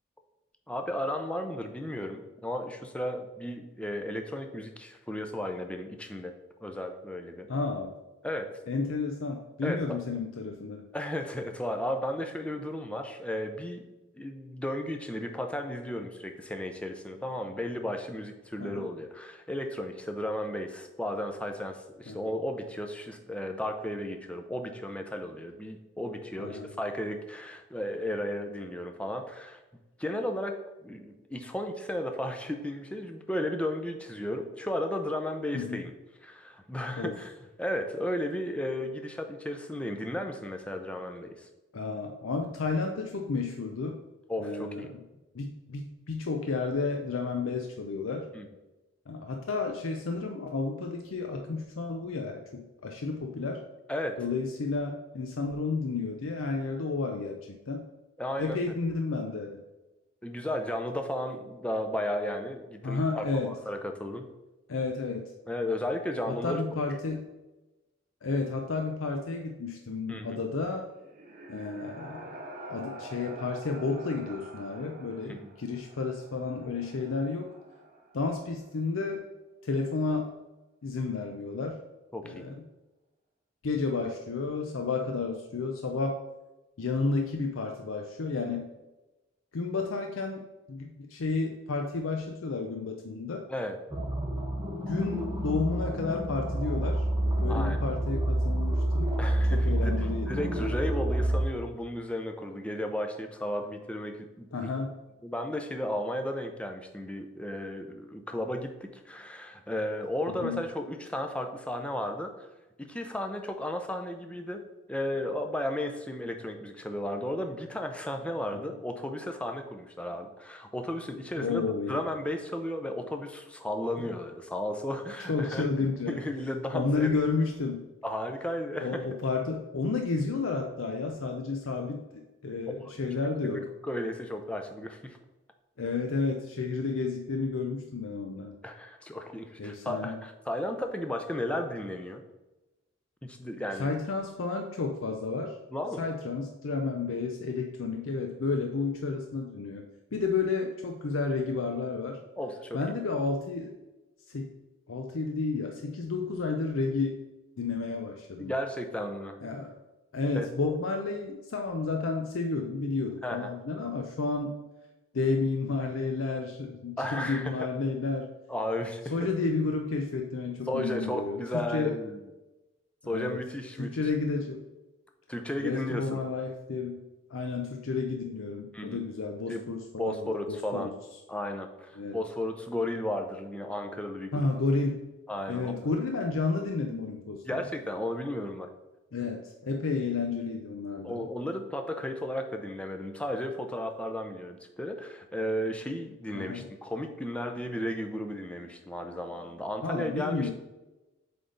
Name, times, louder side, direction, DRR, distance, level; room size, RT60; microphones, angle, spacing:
voice 1, 0.7-6.3 6.6-7.5 8.2-8.5 9.6-10.0 10.9-13.8 14.2-29.6 30.0-30.6 30.8-35.9 36.2-37.3 37.6-41.5 44.3-44.9 48.3-48.5 53.9-54.1 58.2-58.6 60.2-64.3 65.5-66.6 70.1-70.4 75.3-75.5 82.1-82.5 93.5-93.8 97.5-97.8 99.2-104.7 105.2-112.5 112.8-114.6 114.9-125.7 126.1-127.1 128.0-129.0 132.8-132.9 133.4-135.2 138.6-142.2 143.2-143.9 145.7-146.0 152.4-152.8 158.4-159.4 160.3-160.5 163.2-163.5 167.0-167.6 168.5-169.1 170.7-172.2 173.1-174.1 175.3-176.2 178.7-179.0 179.5-179.7 180.0-180.9 181.3-184.3 185.3-185.9 187.5-188.7 191.0-200.5, left 1 dB, 5° left, 4 dB, 0.5 m, -34 dB
voice 2, 7.5-8.0 8.7-10.9 18.6-18.8 22.1-22.3 26.4-26.7 35.5-35.8 37.0-37.1 41.7-44.0 44.4-45.0 45.3-48.3 49.1-53.6 54.2-57.9 58.4-59.6 62.8-63.5 64.7-65.3 66.3-67.3 68.2-70.9 71.5-72.3 72.7-77.5 78.1-79.3 79.6-80.3 80.8-81.8 82.2-82.6 83.6-86.2 86.8-88.7 89.5-90.4 90.7-93.5 94.9-97.1 97.4-99.1 99.5-100.5 104.5-104.9 110.3-110.6 121.4-122.0 124.0-124.1 125.3-126.2 126.7-127.8 128.8-133.6 135.8-138.6 139.6-140.2 143.8-145.5 146.0-152.2 152.7-153.7 154.3-154.5 154.9-157.2 157.6-158.6 159.4-159.8 160.1-164.6 165.1-168.3 169.1-172.0 173.0-173.4 173.8-174.6 175.6-177.0 177.3-180.9 182.0-182.2 184.3-185.0 185.5-187.6 189.1-191.2 196.3-196.7 199.8-200.5, left 4 dB, 80° left, 3 dB, 0.5 m, -31 dB
noise horror ghost, 70.9-78.6, right 1 dB, 45° right, 0.9 m, -46 dB
sound 1, 93.9-101.5, right 1 dB, 15° right, 0.9 m, -28 dB
7.9 x 3.4 x 3.8 m, 1.0 s
head